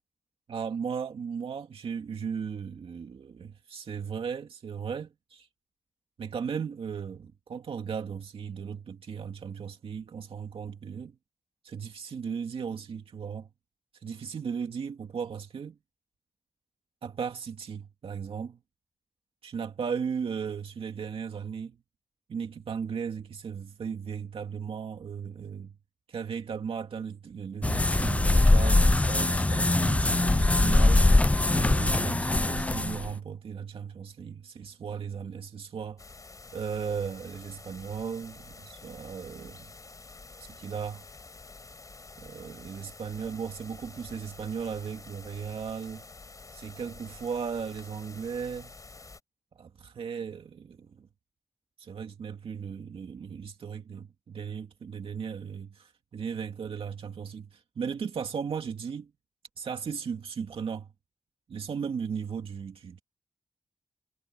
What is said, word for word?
Ah, moi, moi, je, je, euh, c'est vrai, c'est vrai. Mais quand même, euh, quand on regarde aussi de l'autre côté en Champions League, on se rend compte que c'est difficile de le dire aussi, tu vois. C'est difficile de le dire. Pourquoi? Parce que, à part City, par exemple, tu n'as pas eu, euh, sur les dernières années, une équipe anglaise qui s'est fait véritablement, euh, euh, qui a véritablement atteint le, le, le, le stade, le stade, le stade final et de remporter la Champions League. C'est soit les Anglais, c'est soit euh, les Espagnols, soit euh, ce qu'il a. Euh, les Espagnols, bon, c'est beaucoup plus les Espagnols avec le Real. C'est quelquefois les Anglais. Après, euh, c'est vrai que je n'ai plus le, le, le- l'historique des derniers, trucs- des derniers, euh, des derniers vainqueurs de la Champions League. Mais de toute façon, moi, je dis, c'est assez sur- surprenant. Laissons même le niveau du, du,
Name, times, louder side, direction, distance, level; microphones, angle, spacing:
voice 1, 0.5-5.5 6.2-11.2 11.6-13.5 14.0-15.8 17.0-18.6 19.4-21.8 22.3-25.7 26.1-31.1 31.5-36.0 36.5-39.7 40.4-41.0 42.2-46.0 46.5-48.8 49.6-51.1 51.8-59.1 59.6-60.9 61.5-63.0, right 6 dB, 80° right, 2.3 m, -36 dB
sound 1, 27.6-33.1, left 2 dB, 15° left, 0.4 m, -22 dB
sound 2, 36.0-49.2, left 3 dB, 40° left, 4.7 m, -49 dB
wide cardioid pair, 85°, 9 cm